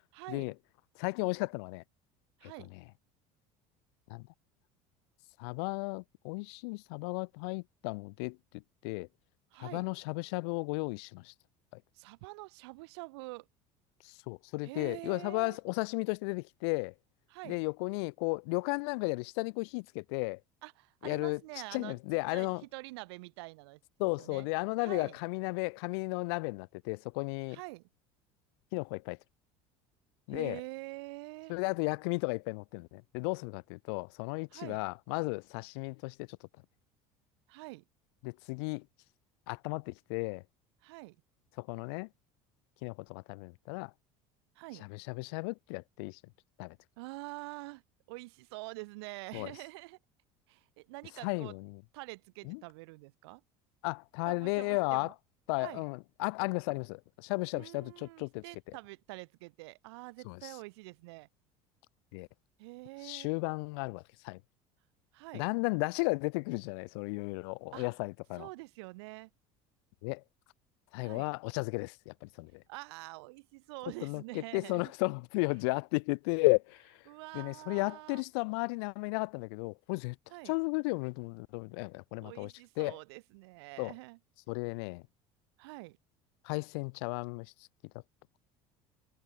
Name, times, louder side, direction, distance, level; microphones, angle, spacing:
voice 1, 0.1-0.5 2.4-2.7 9.5-9.9 11.9-13.5 14.6-15.6 17.3-17.6 20.6-22.0 22.3-23.8 24.2-24.5 24.8-25.2 27.5-27.9 30.3-31.6 34.5-34.8 37.5-37.8 40.8-41.2 44.6-44.9 47.0-47.8 48.1-50.0 50.5-51.5 51.9-53.4 54.3-55.1 55.6-55.8 57.5-61.3 62.6-63.3 65.1-65.5 67.7-67.9 68.4-69.3 71.0-71.3 72.7-74.8 77.1-78.2 80.3-80.6 82.2-84.2 85.6-86.0, right 24 dB, 90° right, 7.0 m, -46 dB
voice 2, 1.0-1.8 2.6-2.8 4.1-4.3 5.4-9.1 9.6-11.3 11.7-11.8 14.0-16.9 17.4-20.4 21.0-21.4 21.7-22.6 24.0-27.6 28.7-29.2 30.3-30.6 31.5-36.4 38.2-38.9 39.5-40.4 41.6-42.1 42.8-43.9 44.8-46.2 46.6-46.8 49.3-49.5 51.2-51.8 52.4-52.6 53.8-55.1 55.5-58.4 60.2-60.5 62.1-62.3 63.0-64.4 65.3-68.5 70.0-70.2 70.9-72.6 74.0-77.0 77.3-80.2 80.5-83.0 83.8-83.9 84.5-85.0 86.4-87.5, left 31 dB, 85° left, 0.6 m, -34 dB
cardioid pair, 125°, 13 cm